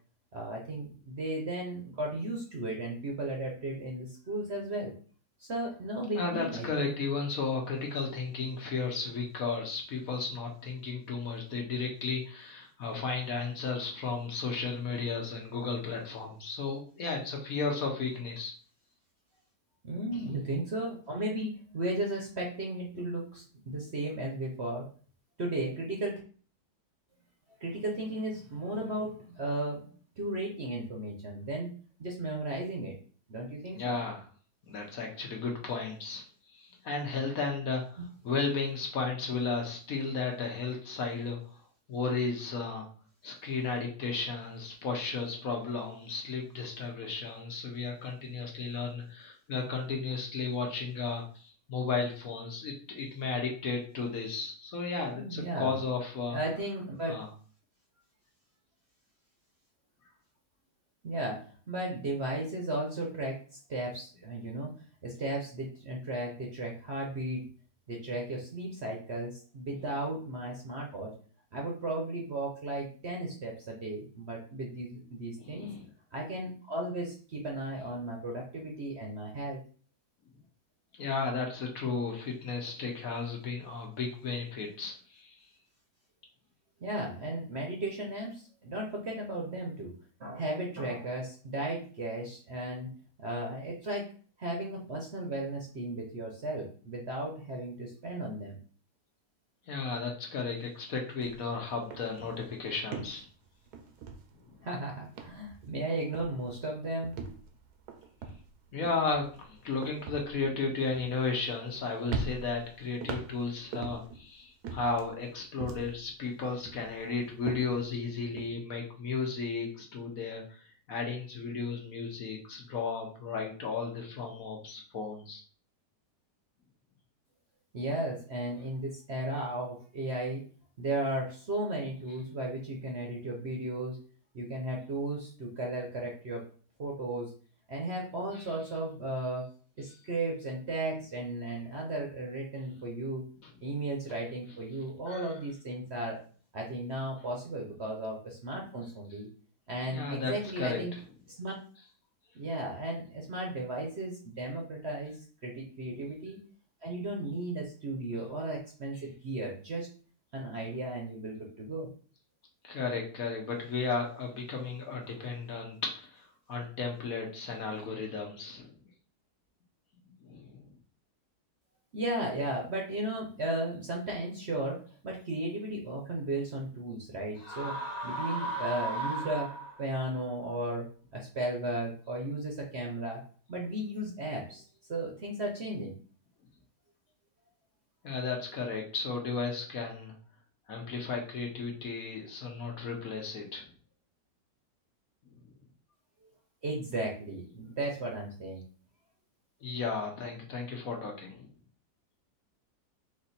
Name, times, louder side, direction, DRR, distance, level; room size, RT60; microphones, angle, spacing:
voice 1, 0.3-4.9 5.4-7.0 19.8-24.9 25.4-26.2 27.6-29.8 30.2-31.7 32.0-33.0 33.3-34.0 55.1-55.8 56.3-57.2 61.0-63.4 63.7-64.7 65.0-67.4 67.9-71.1 71.5-75.7 76.1-79.6 86.8-89.9 90.2-92.9 93.2-94.1 94.4-98.6 104.6-107.3 127.7-130.4 130.8-134.0 134.3-136.4 136.8-137.3 137.7-139.4 139.8-143.2 143.6-146.2 146.5-149.3 149.7-150.9 151.4-151.5 152.3-155.2 155.4-156.4 156.8-159.9 160.3-161.9 171.9-174.8 175.0-177.8 178.0-180.8 181.1-183.2 183.5-184.6 184.9-185.9 196.6-198.6, right 1 dB, 50° right, 0 dB, 0.9 m, -35 dB
voice 2, 6.1-18.5 20.2-20.3 33.7-34.3 34.7-36.2 36.5-41.4 41.9-42.9 43.2-56.4 57.1-57.3 75.4-75.9 81.0-85.4 99.7-103.2 108.7-125.4 138.3-138.5 139.9-140.0 143.4-143.5 145.1-145.4 149.8-150.8 160.5-160.6 162.6-168.7 170.2-170.7 188.0-190.1 190.7-193.6 197.6-197.7 199.6-201.5, left 4 dB, 60° left, 2 dB, 1.1 m, -34 dB
sound 1, 101.2-101.4 101.7-104.7 105.0-105.9 106.1-106.5 107.0-111.7 112.1-114.2 114.6-116.1 116.4-118.5, right 4 dB, 70° right, 1.2 m, -41 dB
sound 2, 177.4-180.0, right 2 dB, 35° left, 0.7 m, -35 dB
4.2 x 2.7 x 4.1 m, 0.41 s
omnidirectional pair, 1.9 m